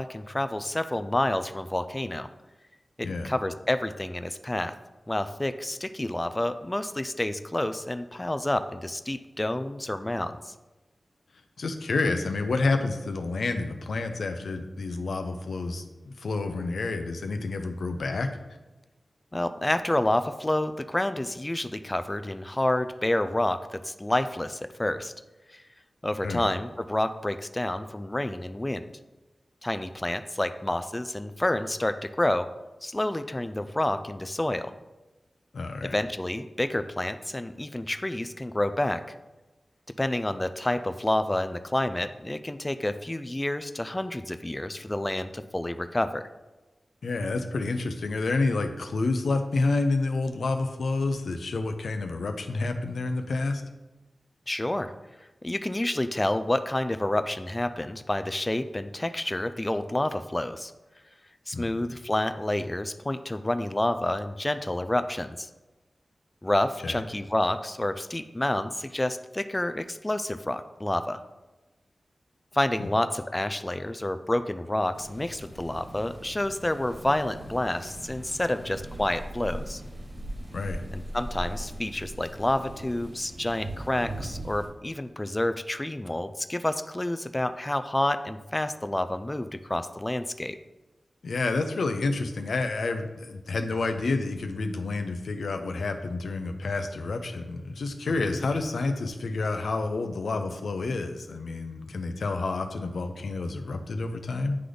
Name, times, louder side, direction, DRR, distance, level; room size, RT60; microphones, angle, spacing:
voice 1, 0.0-2.3 3.2-4.7 5.1-10.5 19.3-25.1 25.5-25.6 26.0-28.8 29.6-32.5 32.8-34.7 35.8-39.2 40.0-46.2 54.5-54.9 55.4-60.7 61.5-65.5 66.4-71.2 72.5-79.8 80.9-90.6, left 1 dB, 20° left, 10 dB, 0.3 m, -29 dB
voice 2, 11.6-18.3 26.2-26.4 35.5-36.0 47.0-53.6 61.5-61.8 66.8-67.0 80.5-80.8 91.2-104.6, left 3 dB, 90° left, 7 dB, 0.6 m, -29 dB
Rainy City, 74.9-84.7, right 1 dB, 70° right, 2.0 m, -39 dB
9.4 x 3.3 x 3.9 m, 1.1 s
wide cardioid pair, 75°, 0 cm